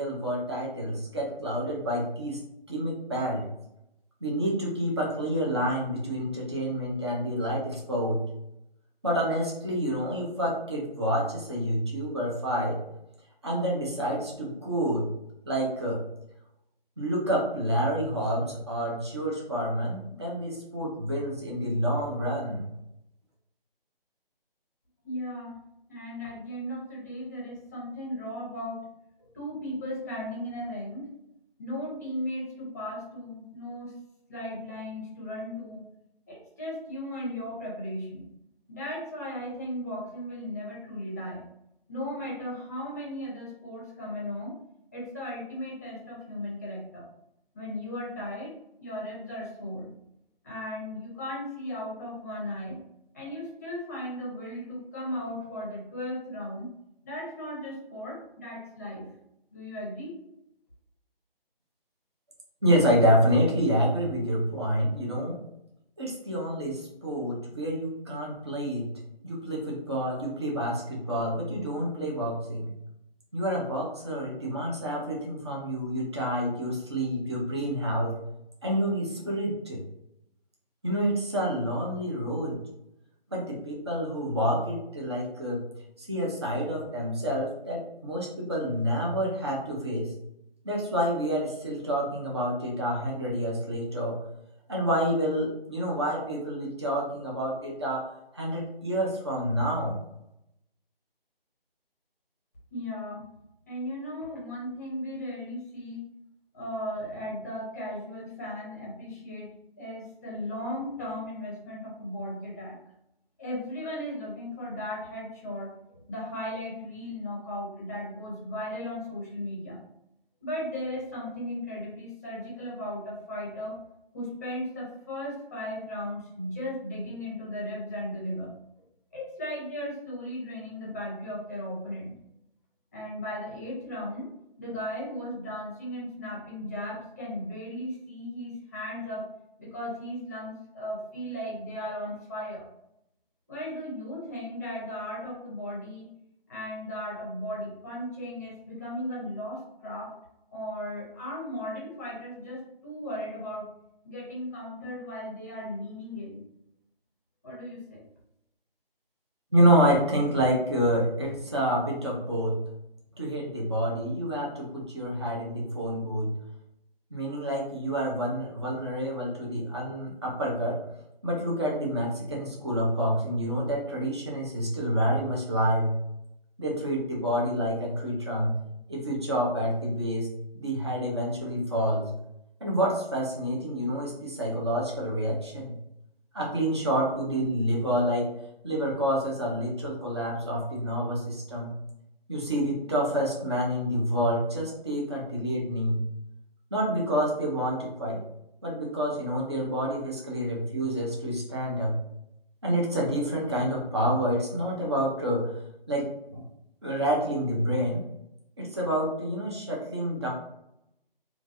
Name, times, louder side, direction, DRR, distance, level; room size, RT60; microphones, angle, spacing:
voice 1, 0.0-2.4 2.7-3.5 4.2-8.2 9.0-12.8 13.4-15.1 15.5-16.0 17.0-22.6 62.6-65.4 66.0-68.9 69.2-72.7 73.3-78.1 78.6-79.8 80.8-82.6 83.3-85.6 86.0-90.1 90.6-94.1 94.7-98.0 98.3-100.0 159.5-162.6 163.2-166.3 167.1-170.8 171.2-175.9 176.6-178.5 178.9-180.3 180.5-182.1 182.6-185.8 186.3-188.3 188.6-191.7 192.3-196.0 196.7-198.2 198.6-201.9 202.6-205.5 205.9-206.1 206.3-206.4 206.8-208.0 208.6-210.3, equal, 30° right, -3 dB, 0.5 m, -28 dB
voice 2, 25.0-25.6 25.9-28.9 29.2-31.1 31.6-33.9 34.3-35.9 36.3-38.3 38.7-41.4 41.9-44.5 44.9-47.1 47.5-48.5 48.8-49.9 50.4-52.8 53.1-56.7 57.0-59.1 59.5-60.1 102.7-103.3 103.7-106.1 106.5-109.5 109.8-112.8 113.4-119.8 120.4-123.8 124.1-128.5 129.1-132.1 132.9-134.3 134.6-139.3 139.6-142.7 143.5-146.1 146.5-150.1 150.5-153.7 154.0-156.5 157.4-158.0, left 1 dB, 15° left, -5 dB, 0.7 m, -36 dB
3.0 x 2.3 x 2.5 m, 0.81 s
figure-of-eight pair, 160°, 30 cm